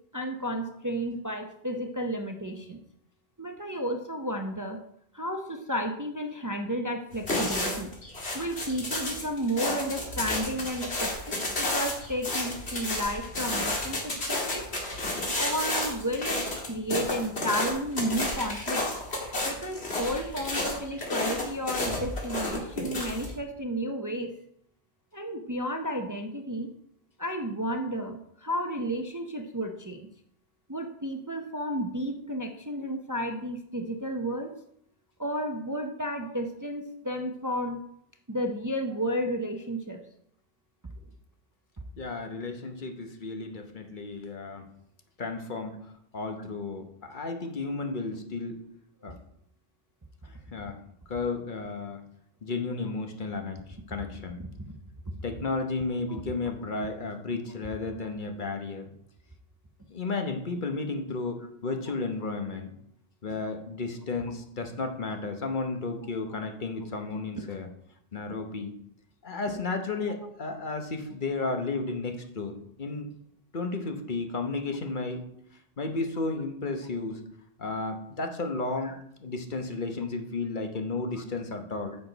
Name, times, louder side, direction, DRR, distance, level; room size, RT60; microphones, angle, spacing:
voice 1, 0.1-2.8 3.4-4.8 5.1-7.9 8.3-14.6 15.3-18.8 19.4-24.3 25.1-26.7 27.2-30.0 30.7-34.5 35.2-37.8 38.3-40.0 54.5-54.6 56.1-56.2 67.4-67.5 69.5-69.6 71.4-71.5 78.8-79.0, equal, 20° right, 4 dB, 0.6 m, -32 dB
sound 1, 7.1-23.3, left 1 dB, 85° left, 2.3 m, -31 dB
voice 2, 42.0-44.7 45.2-48.6 49.0-49.2 50.2-50.8 51.1-52.0 52.4-54.4 55.2-58.9 59.9-62.7 63.2-67.7 68.1-68.7 69.2-73.1 73.5-75.3 75.8-77.2 77.6-82.0, left 3 dB, 50° left, 5 dB, 1.1 m, -33 dB
9.5 x 6.7 x 4.0 m, 0.72 s
omnidirectional pair, 1.1 m